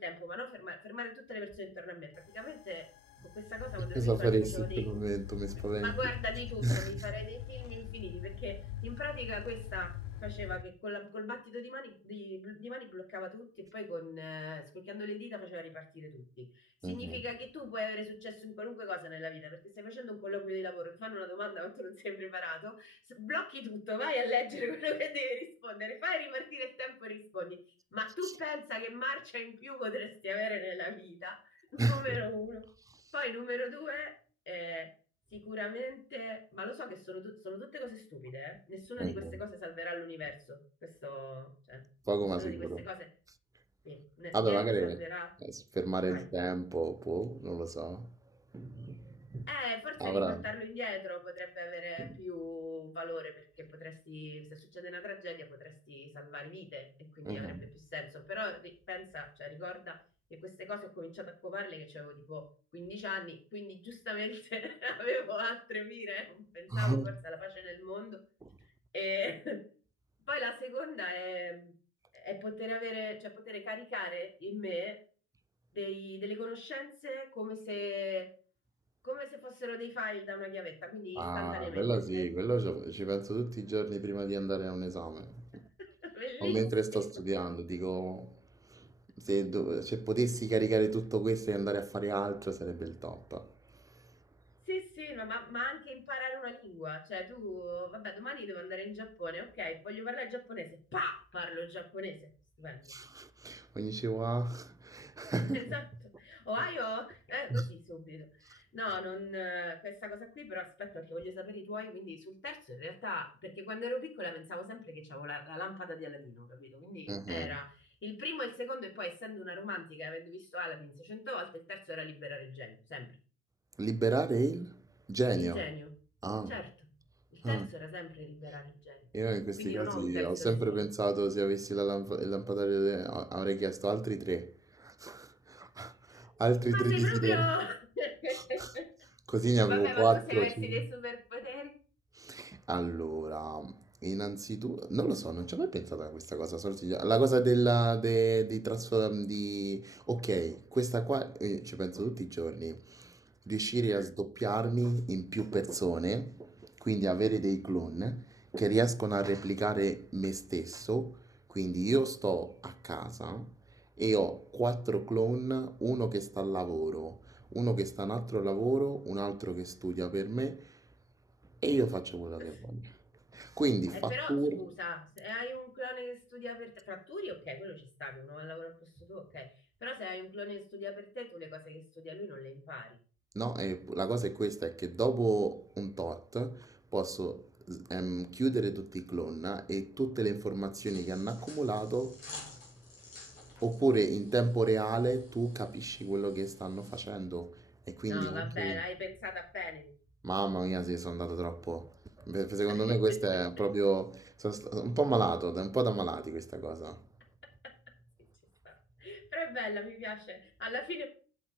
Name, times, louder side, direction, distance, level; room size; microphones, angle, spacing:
voice 1, 0.0-2.8 3.3-4.8 5.7-8.5 8.8-9.9 10.2-13.4 13.7-27.6 27.9-32.6 33.1-34.1 34.5-34.9 35.3-41.8 42.4-43.1 43.8-45.3 46.1-46.3 49.5-59.9 60.3-62.4 62.7-68.2 68.9-69.6 70.3-71.7 72.1-75.0 75.7-78.3 79.0-82.3 86.0-86.6 94.7-102.3 102.6-102.9 105.5-105.8 106.2-123.1 125.3-125.9 126.5-126.7 127.3-129.0 129.6-130.8 136.1-136.2 136.7-138.8 139.7-141.8 153.9-154.0 172.4-172.6 174.1-179.4 179.8-182.9 198.1-199.9 202.7-202.9 208.6-208.7 209.0-211.1, left 2 dB, 30° left, 3.0 m, -40 dB
sound 1, 2.2-10.6, left 11 dB, 55° left, 0.9 m, -42 dB
voice 2, 3.8-5.9 6.6-7.1 16.8-17.2 31.8-32.2 39.0-39.3 42.1-42.8 44.3-45.0 45.4-48.1 48.5-49.5 50.0-50.4 52.0-52.2 57.2-57.7 66.7-67.1 81.2-85.6 86.4-88.4 88.7-88.8 89.2-93.5 102.9-105.8 107.5-107.6 117.1-117.6 123.8-124.8 125.1-125.6 126.2-126.5 127.4-127.7 129.1-137.5 138.3-138.7 139.3-140.8 142.2-153.2 153.5-161.2 161.5-163.5 164.0-170.8 171.6-173.0 173.3-174.6 183.3-192.3 193.5-198.8 200.2-201.9 202.2-207.0, right 3 dB, 10° right, 0.7 m, -32 dB
sound 2, 190.8-197.0, left 3 dB, 85° left, 3.5 m, -52 dB
7.8 x 6.3 x 6.3 m
figure-of-eight pair, 65°, 40 cm